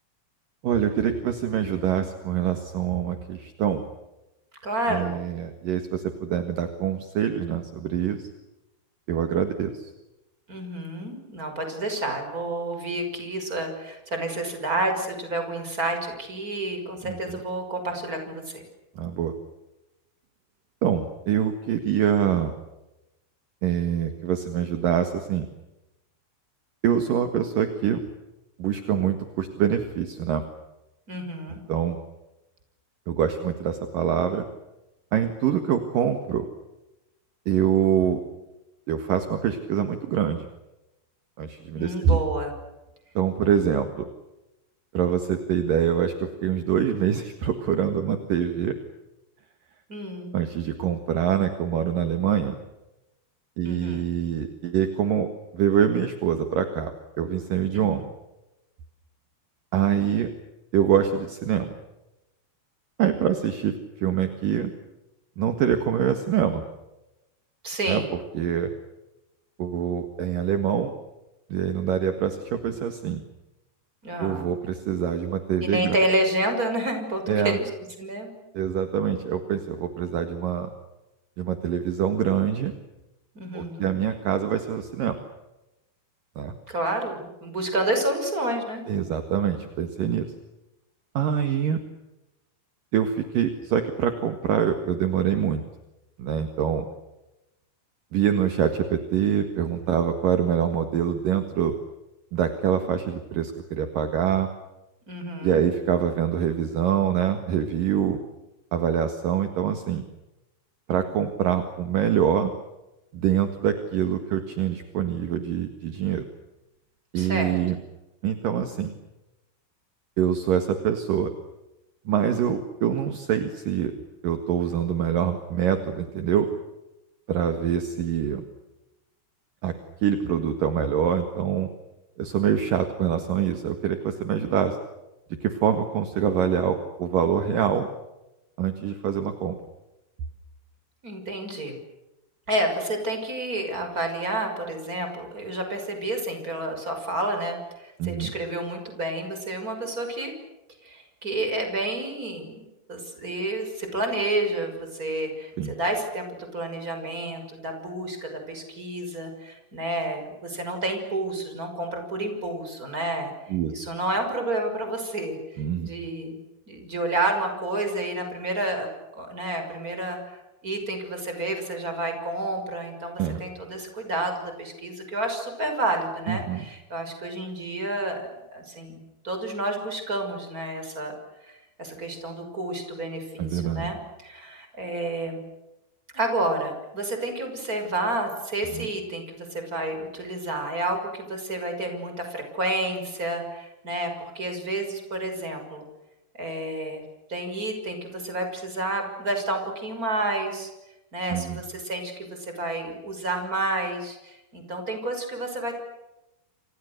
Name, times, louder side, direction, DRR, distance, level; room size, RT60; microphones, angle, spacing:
voice 1, 0.6-3.8 4.9-8.3 9.1-9.9 17.0-17.4 19.0-19.3 20.8-22.5 23.6-25.5 26.8-28.0 28.6-30.4 31.7-32.0 33.1-34.4 35.1-36.4 37.5-38.2 38.9-40.5 41.4-42.2 43.1-44.1 44.9-48.8 50.3-52.5 53.6-55.3 55.5-58.1 59.7-60.3 60.7-61.7 63.0-64.7 65.4-66.6 67.9-68.0 68.3-68.7 69.6-70.9 71.5-73.2 74.2-76.0 77.3-77.6 78.5-80.7 81.4-82.7 83.5-85.2 86.4-86.5 88.9-90.3 91.1-91.8 92.9-95.6 96.2-96.9 98.1-101.7 102.3-104.5 105.4-108.2 108.7-110.0 110.9-112.5 113.1-116.2 117.1-117.8 118.2-118.9 120.2-121.3 122.1-123.9 124.2-126.5 127.3-128.4 129.6-129.7 130.0-131.7 132.2-134.8 135.4-137.9 138.6-139.6 148.0-148.3 155.6-155.7 163.5-163.7 165.6-165.9 173.2-173.4 176.3-176.6 183.4-183.9 188.7-188.9 201.3-201.6, right 9 dB, 60° right, 7 dB, 2.6 m, -25 dB
voice 2, 4.6-5.2 10.5-18.6 31.1-31.6 41.8-42.5 49.9-50.3 53.6-54.0 57.7-58.0 67.6-68.1 74.0-74.5 75.6-77.7 78.0-78.3 83.3-83.9 86.7-88.8 105.1-105.6 117.1-117.6 141.0-141.8 142.5-150.3 150.8-156.3 156.5-166.3 166.7-170.4 170.6-181.1 181.5-185.4 186.1-195.8 196.3-197.0 197.3-200.7 201.1-205.8, right 1 dB, 15° right, 5 dB, 6.1 m, -30 dB
29.0 x 28.0 x 6.7 m, 0.97 s
omnidirectional pair, 6.0 m